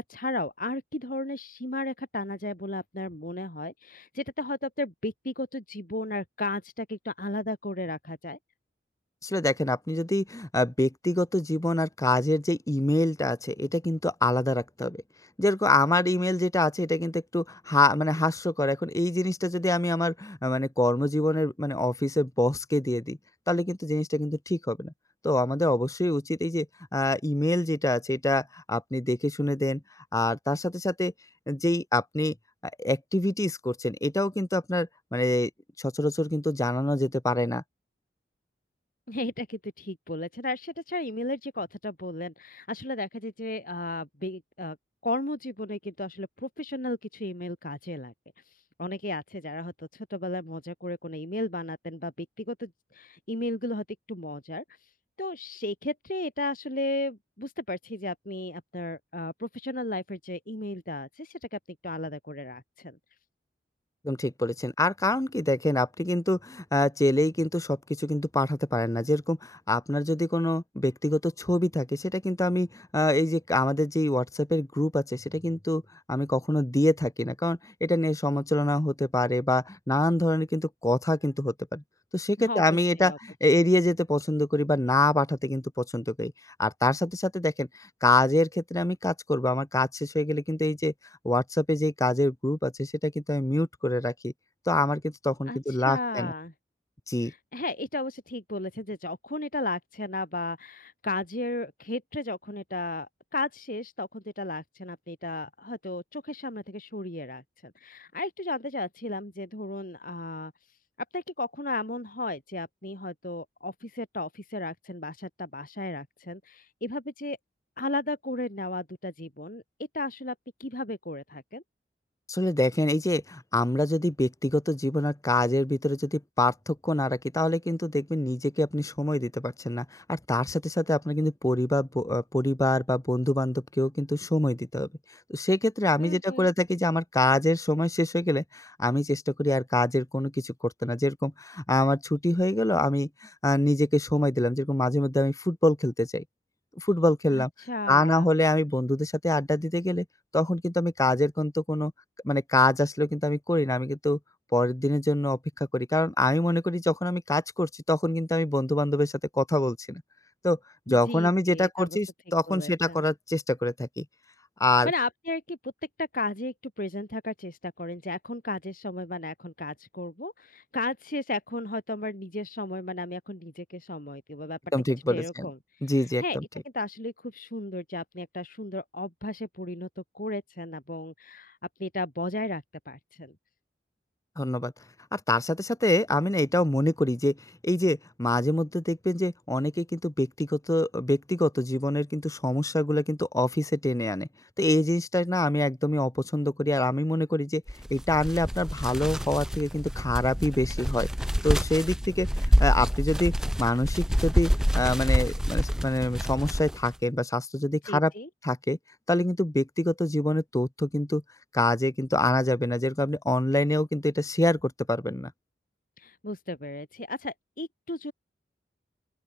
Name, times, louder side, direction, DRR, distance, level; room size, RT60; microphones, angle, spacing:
voice 1, 0.0-8.4 39.1-44.8 45.0-48.1 48.5-54.9 55.2-63.0 82.4-83.2 95.5-96.5 97.2-110.8 111.1-117.4 117.8-119.6 119.9-120.3 120.6-121.6 136.0-136.5 147.3-148.3 160.9-161.9 162.5-163.0 164.8-165.7 166.0-174.6 175.1-176.4 176.7-183.3 207.8-208.3 216.0-218.1, left 2 dB, 50° left, 4.7 m, -34 dB
voice 2, 9.2-15.0 15.4-23.2 23.5-24.9 25.2-26.7 26.9-29.8 30.1-31.1 31.5-32.3 32.8-35.5 35.8-37.6 64.0-75.8 76.1-81.8 82.1-86.3 86.6-87.7 88.0-90.9 91.2-94.3 94.7-96.3 97.1-97.3 122.3-134.9 135.3-146.2 146.8-147.5 147.9-150.0 150.3-151.9 152.2-154.2 154.5-160.0 160.4-160.6 160.9-164.0 164.6-164.9 174.7-175.5 175.8-176.4 184.4-184.7 185.1-187.3 187.6-194.3 194.6-197.6 197.9-201.1 201.4-202.3 202.6-208.1 208.4-208.8 209.1-211.2 211.5-215.3, left 1 dB, 20° left, 1.0 m, -25 dB
sound 1, 197.7-206.9, equal, 5° right, 2.2 m, -27 dB
open air
head